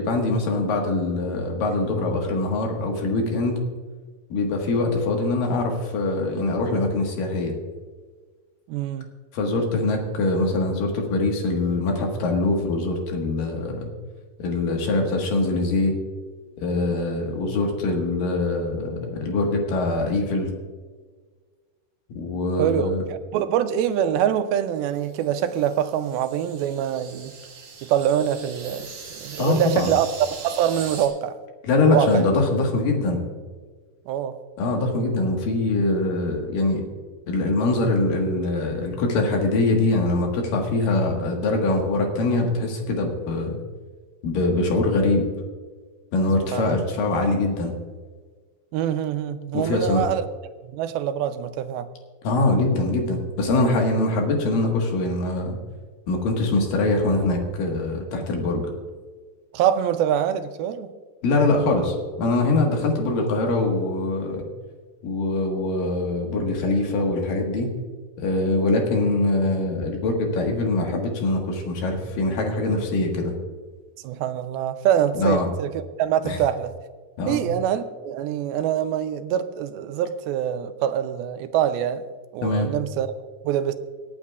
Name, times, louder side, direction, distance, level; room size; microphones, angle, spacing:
voice 1, 0.0-3.6 4.3-7.5 9.3-13.9 14.4-15.9 16.6-20.5 22.1-23.0 29.4-29.9 31.6-33.2 34.6-36.8 37.3-43.6 44.2-45.3 46.1-47.7 49.5-50.0 52.2-55.6 56.1-58.7 61.2-64.5 65.0-67.7 68.2-73.3 75.2-75.5 76.2-76.4 77.2-77.4 82.4-82.7, left 2 dB, 70° left, 3.1 m, -23 dB
voice 2, 8.7-9.1 22.6-27.3 27.8-28.9 29.2-30.1 30.4-31.4 31.9-32.3 34.1-34.4 46.5-46.8 48.7-50.3 50.6-51.9 59.5-60.9 74.0-76.7 77.3-82.0 82.3-83.1 83.4-83.7, right 10 dB, 85° right, 2.5 m, -24 dB
sound 1, 25.0-31.1, right 5 dB, 60° right, 3.5 m, -40 dB
26.0 x 8.8 x 2.4 m
omnidirectional pair, 4.4 m